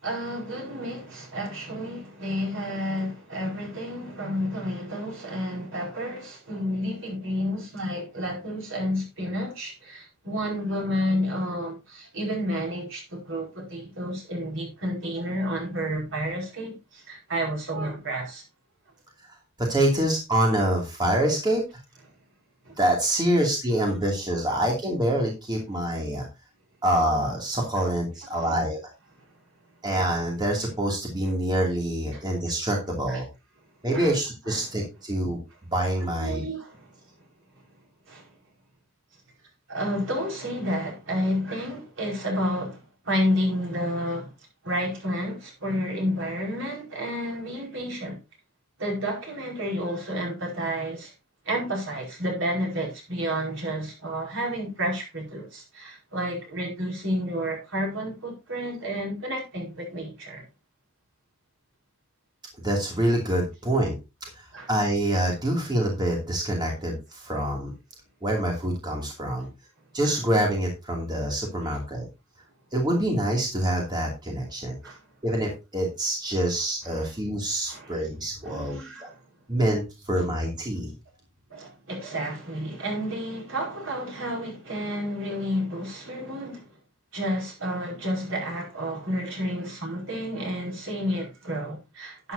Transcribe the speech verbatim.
A good mix, actually. They had everything from tomatoes and peppers to leafy greens like lettuce and spinach. One woman um, even managed to grow potatoes in a deep container on her fire escape. I was so impressed. Potatoes on a fire escape? That's seriously ambitious. I can barely keep my uh, succulents alive, and they're supposed to be nearly indestructible. Maybe I should just stick to buying my. Uh, don't say that. I think it's about finding the right plants for your environment and being patient. The documentary also empathize, emphasized the benefits beyond just uh, having fresh produce, like reducing your carbon footprint and connecting with nature. That's really good point. I uh, do feel a bit disconnected from where my food comes from, just grabbing it from the supermarket. It would be nice to have that connection, even if it's just a few sprigs of mint for my tea. Exactly. And they talk about how it can really boost your mood. Just uh, just the act of nurturing something and seeing it grow.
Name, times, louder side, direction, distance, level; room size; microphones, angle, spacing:
voice 1, 0.0-18.4 22.6-22.8 27.8-27.9 28.3-28.5 33.1-33.2 33.9-34.1 34.5-34.7 36.2-37.0 38.1-38.3 39.7-44.3 44.6-48.2 48.8-51.1 51.4-60.4 64.5-64.7 70.0-70.1 74.8-75.0 76.9-77.1 77.7-78.0 78.4-79.2 81.5-86.7 87.1-92.3, equal, 65° right, 5.1 m, -30 dB
voice 2, 19.6-21.6 22.8-26.3 26.8-28.8 29.8-33.3 33.8-35.4 35.7-36.4 62.6-63.9 64.4-67.7 68.2-69.5 69.9-72.0 72.7-74.9 75.2-79.1 79.5-80.9, right 1 dB, 20° right, 2.6 m, -26 dB
11.5 x 9.6 x 2.7 m
head